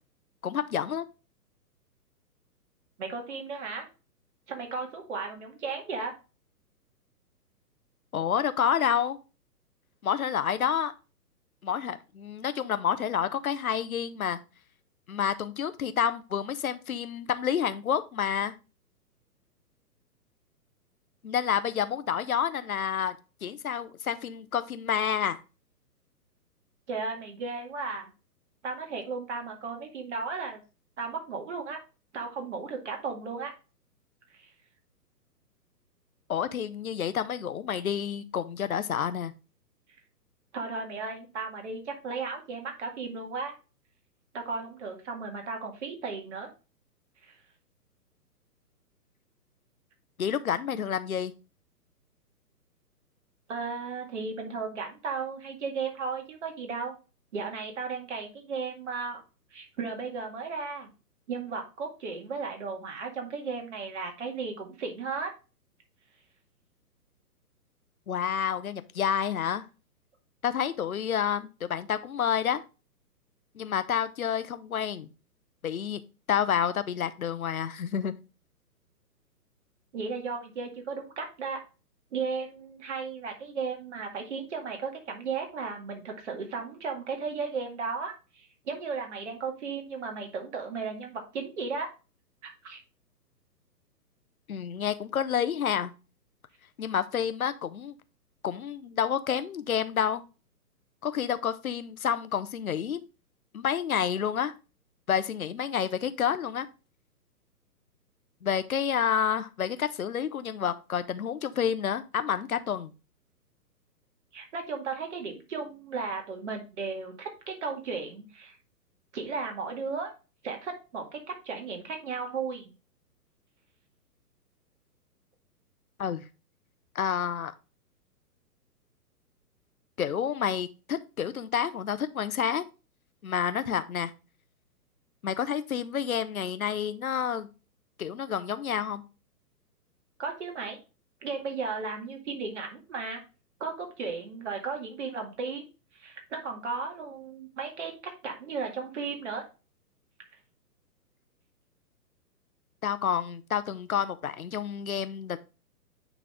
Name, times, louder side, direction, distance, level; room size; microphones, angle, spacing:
voice 1, 0.4-1.1 8.1-9.2 10.0-10.9 11.6-14.4 15.1-18.5 21.2-23.2 23.4-25.4 36.3-39.3 50.2-51.3 68.1-69.6 70.4-72.6 73.5-75.1 75.6-76.0 76.3-78.1 94.5-95.9 96.8-97.9 98.4-100.2 101.0-103.0 103.5-104.5 105.1-106.7 108.4-112.9 126.0-126.2 126.9-127.5 130.0-132.6 133.2-134.1 135.2-137.5 138.0-139.0 152.8-155.4, left 8 dB, 60° left, 0.8 m, -29 dB
voice 2, 3.0-3.9 4.5-6.1 26.9-28.1 28.6-30.6 31.0-31.8 32.1-33.5 40.5-43.5 44.3-46.5 53.5-56.9 57.3-59.2 59.5-60.9 61.3-65.3 79.9-81.6 82.1-91.9 92.4-92.8 114.3-118.6 119.1-120.1 120.4-122.7 140.2-140.8 141.2-143.2 143.6-145.7 145.9-149.4, right 4 dB, 45° right, 2.0 m, -35 dB
9.2 x 3.6 x 3.3 m
figure-of-eight pair, 125°, 49 cm